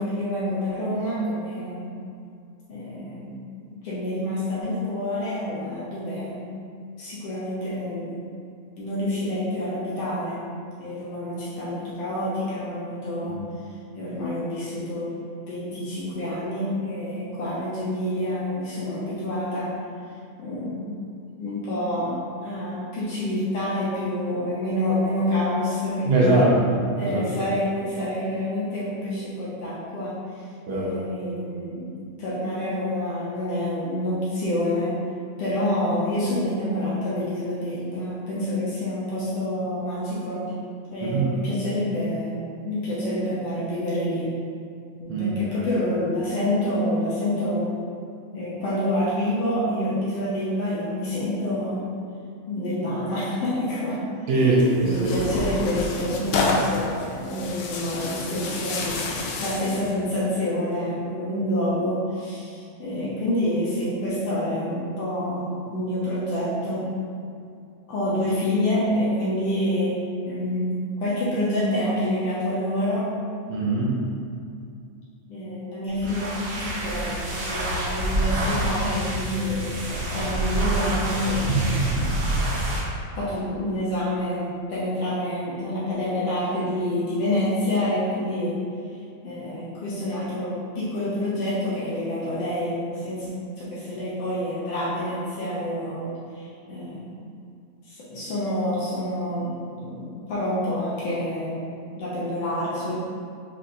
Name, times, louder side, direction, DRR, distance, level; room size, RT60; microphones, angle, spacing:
voice 1, 0.0-1.9 2.7-3.4 3.8-6.5 7.0-8.2 8.7-10.5 10.8-13.4 14.0-15.2 15.5-19.8 20.4-21.0 21.4-26.4 27.0-35.1 35.4-40.5 40.9-44.4 45.0-47.7 48.3-51.9 52.5-54.1 54.3-59.1 59.4-67.0 67.9-73.2 75.3-81.7 83.2-88.6 89.2-93.3 93.6-97.2 97.9-102.9, left 1 dB, 70° left, -9 dB, 1.6 m, -27 dB
voice 2, 26.0-27.2 30.7-31.0 41.0-41.2 45.1-45.4 54.3-55.2 73.5-74.0 81.5-81.8, right 2 dB, 80° right, -5 dB, 2.1 m, -22 dB
Tearing, 54.6-59.9, left 3 dB, 90° left, 2.0 m, -29 dB
sound 1, 75.9-82.9, right 1 dB, 60° right, 1.4 m, -27 dB
5.7 x 3.3 x 2.6 m, 2.4 s
omnidirectional pair, 3.3 m